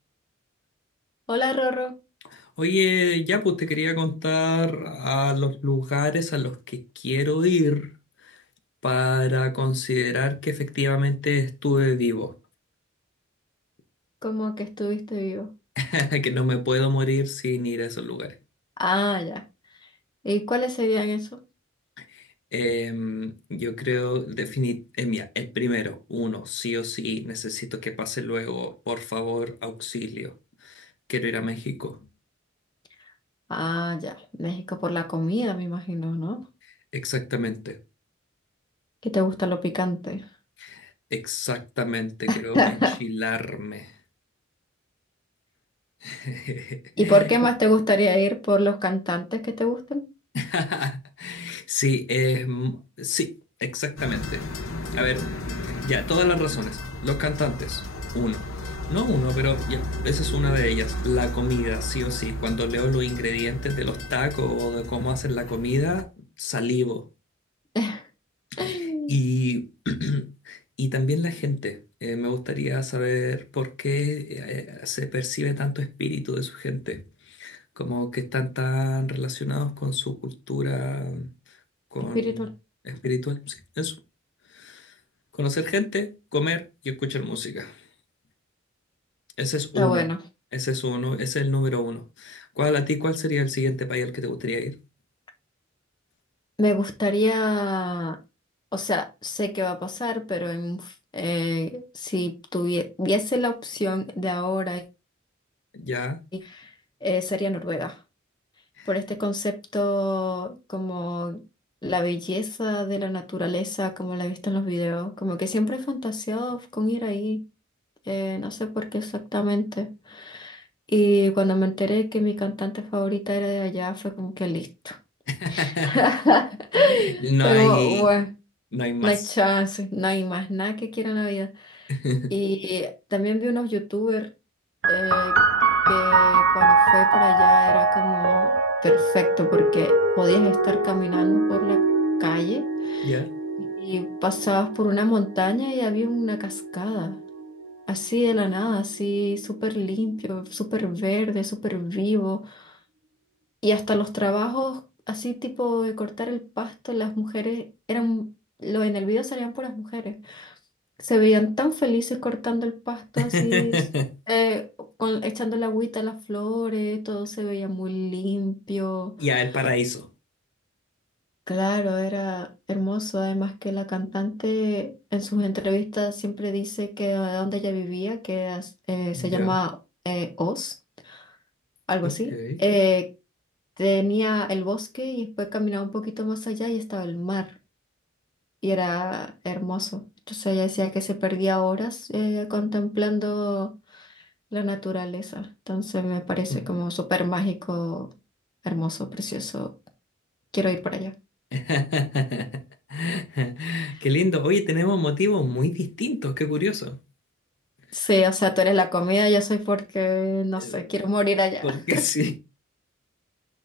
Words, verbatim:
Hola Rorro. Oye, ya pues te quería contar a los lugares a los que quiero ir para considerar que efectivamente estuve vivo, ¿Cómo que estuviste vivo? que no me puedo morir sin ir a esos lugares. Ah, ya. ¿Y cuáles serían esos? Em, yo creo definir, mira, el primero, uno, sí o sí, necesito que pase luego, por favor, auxilio. Quiero ir a México. Ah, ya. México por la comida, me imagino, ¿no? Exactamente, ¿Que te gusta lo picante? exactamente, quiero enchilarme. ¿Y por qué más te gustaría ir por los cantantes que te gustan? Sí, eh, mm, sí, exactamente. A ver, ya, todas las razones. Los cantantes, uno. No uno, pero ya, esa es una de ellas. La comida, sí o sí. Cuando leo los ingredientes de los tacos o de cómo hacen la comida, salivo. Y, y también la gente. Eh, me gustaría saber por qué eh, se percibe tanto espíritu de su gente, como que están tan relacionados con su cultura, con Espiritual. espiritual, sí, eso. Conocer gente, comer y escuchar música. Ese es Está uno. bueno. Ese es uno, ese es el número uno. ¿Cuál a ti, cuál sería el siguiente país al que te gustaría ir? Me gustaría, o sea, sé que va a pasar, pero en- eh, si tuviese la opción de ahora, Ya, eh, sería Noruega. Por este concepto como la belleza de la naturaleza, como la he visto en los videos, como que siempre he fantaseado con ir ahí, eh, no sé por qué exactamente. Y cuando me enteré que mi cantante favorita era de allá, fue como que listo. no Fue como, hay, bueno, no hay no hay más. chance, no hay más nada que quiera en la vida. Y también vi unos youtubers eh, que cuando fue para allá era como perfecto porque podías estar caminando por la calle Ya, y pasabas por una montaña y había una cascada, así de la nada, así súper limpio, súper verde, súper vivo. Y hasta los trabajos así tipo de cortar el pasto, las mujeres eran, lo en el video salían puras mujeres se veían tan felices cortando el pasto así, eh, con- echando la agüita a las flores, todo se veía muy limpio. ya, el paraíso. Claro, era hermoso. Además que la cantante en sus entrevistas siempre dice que donde ella vivía, que as- eh, se Ya, llama eh, Oz, algo ok. así, eh, tenía el bosque y después caminaba un poquito más allá y estaba el mar. Y era hermoso. Entonces ella decía que se perdía horas eh, contemplando la naturaleza. Entonces me parece como súper mágico, hermoso, precioso. Quiero ir para allá. Qué lindo. Oye, tenemos motivos muy distintos, qué curioso. Sí, o sea, tú eres la comida, yo soy porque, no sé, quiero morir allá. Porque sí.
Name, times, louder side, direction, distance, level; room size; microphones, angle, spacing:
voice 1, 1.3-1.9 14.2-15.5 18.8-19.4 20.2-21.4 33.5-36.4 39.0-40.2 42.3-43.0 47.0-50.1 67.7-68.0 68.6-69.2 82.1-82.5 89.8-90.2 96.6-98.2 98.7-104.8 106.4-106.7 107.0-108.0 108.9-111.4 111.8-117.4 118.1-125.0 125.5-128.3 129.0-131.9 132.3-134.3 134.9-135.3 135.9-138.6 138.8-141.8 142.2-143.2 143.8-147.2 147.9-152.8 153.6-154.8 155.1-158.3 158.6-160.5 161.0-163.8 164.3-164.6 165.0-169.1 171.5-179.7 180.0-180.7 181.0-181.2 181.9-182.3 182.6-183.1 183.8-187.5 188.6-194.1 194.5-198.1 198.6-199.7 200.5-201.1 203.9-204.0 207.9-212.0, left 1 dB, 20° left, 0.7 m, -25 dB
voice 2, 2.3-7.9 8.8-12.3 15.8-18.3 22.1-22.2 22.5-30.3 30.6-32.0 36.9-37.8 40.6-43.9 46.0-47.3 50.3-53.3 53.6-54.4 54.9-55.3 55.6-57.8 58.1-66.1 66.4-67.1 68.5-68.8 69.1-81.3 81.9-82.4 82.8-83.9 84.5-84.9 85.4-87.8 89.4-90.0 90.5-94.8 105.7-106.2 108.8-108.9 125.3-126.0 126.8-128.1 128.7-129.1 131.9-132.3 143.0-143.3 163.2-164.1 169.2-170.1 179.1-179.6 182.0-182.6 196.5-196.7 201.5-202.6 202.9-207.0 210.6-210.8 211.6-212.4, left 3 dB, 65° left, 0.8 m, -26 dB
sound 1, 54.0-66.0, equal, 90° left, 0.9 m, -32 dB
sound 2, 134.8-148.1 148.9-149.7, right 2 dB, 70° right, 0.9 m, -22 dB
10.5 x 3.6 x 2.6 m
head